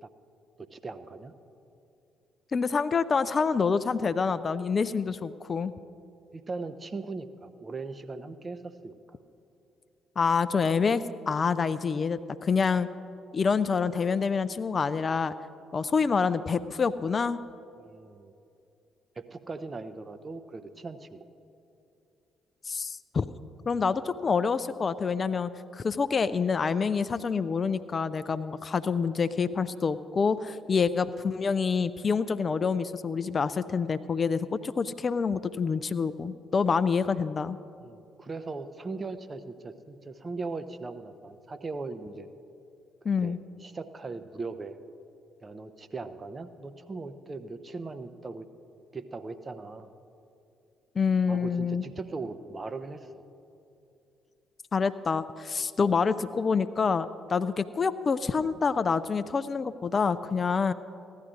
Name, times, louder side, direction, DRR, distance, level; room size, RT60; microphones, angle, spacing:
voice 1, 0.6-1.3 6.3-9.2 16.1-16.2 17.8-18.3 19.2-21.2 37.8-42.3 43.2-44.8 45.4-48.5 48.9-49.9 51.3-53.1 55.8-56.0, right 3 dB, 30° right, 11 dB, 0.7 m, -39 dB
voice 2, 2.5-5.7 10.2-12.9 13.3-15.3 15.7-17.4 22.6-23.3 23.7-37.6 43.1-43.4 51.0-51.9 54.7-60.7, left 5 dB, 35° left, 13 dB, 0.3 m, -27 dB
15.5 x 11.5 x 3.7 m, 2.7 s
figure-of-eight pair, 45°, 0 cm